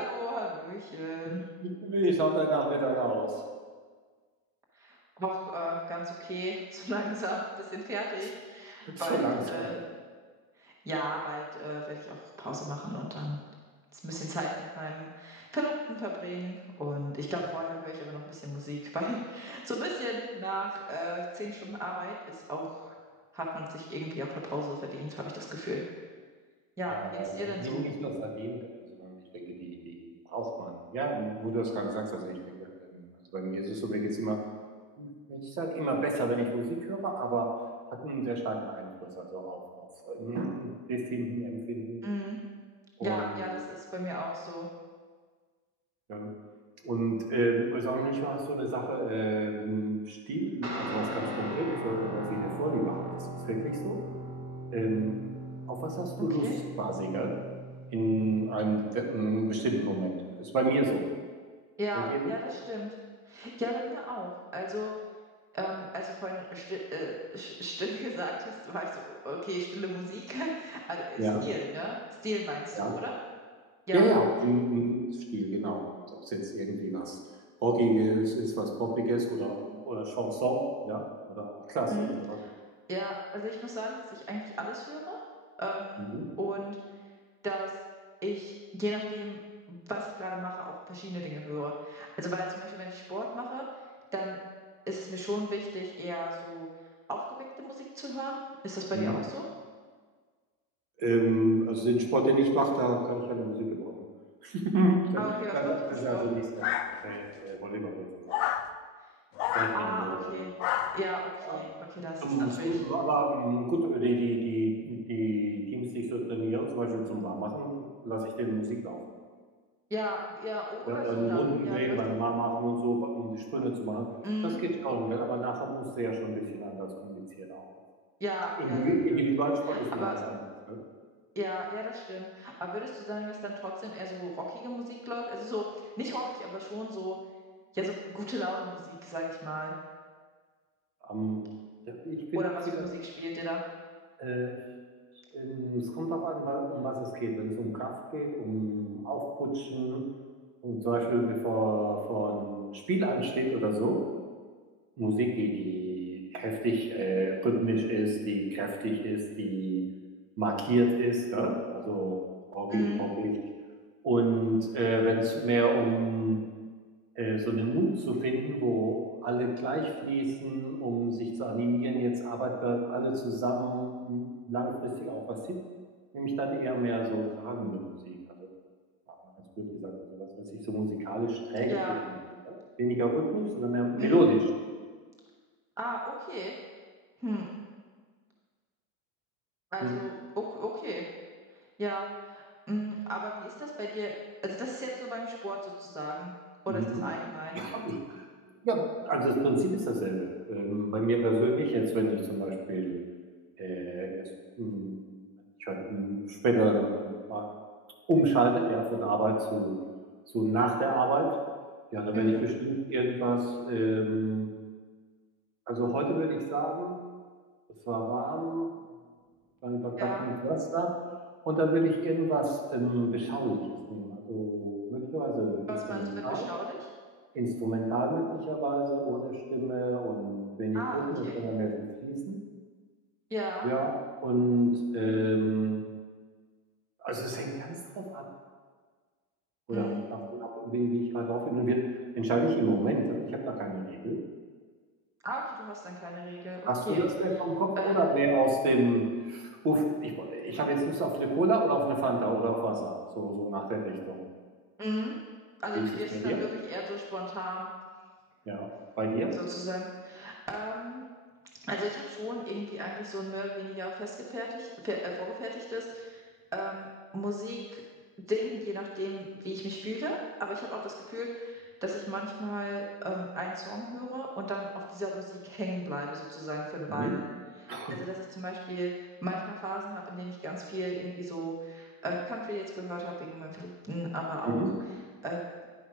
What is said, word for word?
Oh, hallöchen. Wie schaut dein Nachmittag aus? Ach, äh, ganz okay, so langsam, bisschen fertig. Zu Bald, langsam. äh ja, bald, äh, werde ich auch Pause machen und dann jetzt 'n bisschen Zeit mit meinem Verlobten verbringen. Und ich glaube, vorher höre ich aber noch 'n bisschen Musik, weil so 'n bisschen nach, äh, zehn Stunden Arbeit ist auch hat man sich irgendwie auch 'ne Pause verdient, habe ich das Gefühl. Ja, wie Ja, geht's dir denn eben so? nicht nur verdient, äh, sondern ich denke, die die braucht man. Ja, wo du das grade sagst, also, ich denke, ähm also, bei mir ist es so, mir geht's immer hm, ich sage immer besser, wenn ich Musik höre, aber hat 'n sehr starken Einfluss, also, auf auf, hm, Befinden, Empfinden Mhm. Ja, ja, und das ist bei mir auch so. Ja. Und, ähm, also, manchmal hast du 'ne Sache, ähm, Stil, also, was ganz Konkretes, wo was ich 'ne Vorliebe habe. Das ist wirklich so. Ähm, auf was hast du Okay. Lust quasi, gell, in einem d hm, bestimmten Moment? Ist bei mir so. Bei Ja, dir ja, nicht? das stimmt. Ja, bei mir auch. Also, ähm, als du vorhin sti äh, sch still gesagt hast, war ich so: „O okay, stille Musik.“ Also, äh, Ja. Stil, ne? Stil meinst du, Ja. oder? Ja, Ja. ja, im im Stil, genau. Also, ob's jetzt irgendwie was Rockiges ist, was Poppiges oder oder Chanson, ja, oder Klassik, Mhm. so was. Ja, also, ich muss sagen, dass ich eigentlich alles höre, ähm, Mhm. und dass ich, je nachdem, was ich grade mache, auch verschiedene Dinge höre. Also, weil zum Beispiel, wenn ich Sport mache, dann ist es mir schon wichtig, eher so aufgeweckte Musik zu hören. Ist das bei dir Mhm. auch so? Ähm, also, den Sport, den ich mache, da kann ich keine Musik gebrauchen. Da Ah, okay, was da das ist postest du? also nicht so, äh, äh, Volleyball sozusagen. Ah, okay. Ja, okay. Okay, da ist es Zum natürlich zum aber, hm, gut, die die die die Teams, die ich so trainiere, zum Beispiel zum Warmmachen, lasse ich denen Musik laufen. Ja, ja, o Ja, oder so dann dann. Runden Ja, du drehen hast beim Warmmachen und so, um die Sprünge zu machen. Das Mhm. geht schon, gell, aber nachher musst du ja schon 'n bisschen anders kommunizieren auch noch. Ja, ja, Indivi natürlich. Individualsport ist immer Aber was anderes, gell? Ja, ja, das stimmt. Aber würdest du sagen, dass dann trotzdem eher so rockige Musik läuft? Also, so nicht rockig, aber schon so ja, so Gute-Laune-Musik, sage ich mal. Ähm, ja, ich bin Oder was für vielleicht Musik spielt ihr da? Äh, ich ich bin es kommt drauf an, wa um was es geht. Wenn's um Kraft geht, um Aufputschen und zum Beispiel bevor vor 'n Spiel ansteht oder so, Musik, die die heftig, äh, rhythmisch ist, die kräftig ist, die markiert ist, gell? Also, rockig, Mhm. poppig. Und, äh, wenn's mehr um, äh, so 'nen Mut zu finden, wo alle gleich fließen, um sich zu animieren, jetzt arbeiten wir alle zusammen, um langfristig auch was hin nehme ich dann eher mehr so tragende Musik. Also, ja, mal ganz blöd gesagt, also, was was sich so musikalisch trägt Ja. irgendwie, ne? Weniger rhythmisch, sondern mehr Mhm. melodisch. Ah, okay. Hm. Mhm. Also, ok okay. Ja. Hm, aber wie ist das bei dir? Also, das ist jetzt so beim Sport sozusagen oder ist das Mhm. allgemein? Ja, also, das Prinzip ist dasselbe. Ähm, bei mir persönlich jetzt, wenn ich zum Beispiel, äh, jetzt, hm, wenn ich halt, hm, später dann mal umschalte, ja, von Arbeit zu zu nach der Arbeit, ja, da werde ich Mhm. bestimmt irgendwas, ähm also, heute würde ich sagen, es war warm, war über Ja. kaltes Wasser und dann würde ich irgendwas, ähm, Beschauliches nehmen, also, möglicherweise Was meinst du mit instrumental beschaulich? instrumental möglicherweise, ohne Stimme und wenig Ah, Rhythmus, okay. sondern mehr so fließend. Ja. Ja, und, ähm also, es hängt ganz drauf ab oder Mhm. davon ab, wie wie ich grad drauf bin und den entscheide ich im Moment, gell? Ich habe da keine Regel. Ah, okay, du hast dann keine Regel, Hast du okay. das mehr so im Kopf Weil oder mehr aus dem: „Uff, ich w ich habe jetzt Lust auf 'ne Cola oder auf 'ne Fanta oder auf Wasser“, so so nach der Richtung? Mhm. Also, Wie ist es bei jetzt dann dir? wirklich eher so spontan Ja, bei dir? sozusagen. Ähm, also, ich habe schon irgendwie eigentlich so 'n mehr oder weniger festgefertigt fe äh, vorgefertigtes, ähm, Musikding, je nachdem, wie ich mich fühle. Aber ich habe auch das Gefühl, dass ich manchmal, ähm, einen Song höre und dann auf dieser Musik hängen bleibe sozusagen für 'ne Mhm. Weile. Also, dass ich zum Beispiel manchmal Phasen habe, in denen ich ganz viel irgendwie so, äh, Country jetzt gehört habe wegen meinem Verlobten, aber Mhm. auch, äh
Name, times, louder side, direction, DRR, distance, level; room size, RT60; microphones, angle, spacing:
voice 1, 0.0-1.4 4.7-9.8 10.6-13.4 13.9-22.9 23.3-25.8 26.8-27.8 42.0-42.4 43.0-44.7 56.2-56.5 61.8-63.0 63.3-64.9 65.5-73.1 73.9-74.1 81.9-82.5 82.9-85.2 85.6-86.1 86.4-87.0 87.4-87.7 88.2-89.4 89.7-93.7 94.1-94.4 94.9-96.7 97.1-97.2 97.6-99.4 105.2-106.2 109.5-110.5 110.9-112.8 119.9-122.0 124.2-124.6 128.2-129.3 129.7-130.2 131.4-137.2 137.7-139.7 142.3-143.6 162.7-163.0 181.7-182.0 184.0-184.2 185.8-186.5 187.2-187.5 189.7-191.1 191.8-194.1 194.4-196.3 196.7-197.6 212.1-212.4 220.0-220.3 225.7-226.8 230.7-231.4 233.3-233.7 239.7-240.0 245.2-247.0 247.8-248.0 254.8-255.2 255.6-257.7 259.3-261.0 261.6-266.2 266.5-266.9 267.1-267.8 268.3-277.2 277.6-284.6 285.2-285.4, equal, 5° right, -1 dB, 0.7 m, -36 dB
voice 2, 1.2-3.4 8.8-9.8 17.3-17.4 26.9-28.6 29.0-33.1 33.3-34.4 35.0-37.6 37.9-42.0 43.0-43.5 46.1-46.3 46.8-53.0 53.5-54.0 54.7-55.2 55.7-56.5 56.8-57.4 57.9-61.1 61.9-62.3 71.2-71.4 72.7-72.9 73.9-75.0 75.3-77.2 77.6-82.4 86.0-86.3 98.9-99.2 101.0-103.9 104.4-106.4 107.0-108.4 109.5-110.4 111.4-111.6 112.2-119.0 120.9-124.1 124.4-127.6 128.6-130.3 130.7-130.8 141.0-141.4 141.9-142.4 142.7-142.8 144.2-144.6 145.3-150.0 150.6-154.0 155.0-159.8 160.4-162.2 162.5-163.4 164.0-166.4 167.1-175.6 176.1-178.2 179.6-179.9 180.2-182.1 182.4-184.4 189.8-189.9 196.7-197.0 197.5-198.3 198.6-203.0 203.6-204.2 204.6-205.3 205.6-207.5 208.1-209.8 210.3-211.4 211.9-214.5 215.7-217.0 217.9-218.7 219.6-220.9 221.4-223.6 223.9-226.5 227.3-232.4 233.6-233.9 234.2-235.8 237.0-238.2 239.7-244.2 246.6-254.2 255.7-255.8 256.1-256.4 258.5-258.7 259.0-259.4 276.9-277.1 277.7-278.0 284.4-284.7, right 2 dB, 80° right, 2 dB, 1.7 m, -30 dB
Guitar, 50.6-58.8, right 1 dB, 35° right, 1.0 m, -39 dB
Friends' Dogs, 106.6-107.3 108.3-108.7 109.4-109.8 110.6-111.1, left 12 dB, 50° left, 0.4 m, -30 dB
10.0 x 4.7 x 4.9 m, 1.5 s
cardioid pair, 165°, 42 cm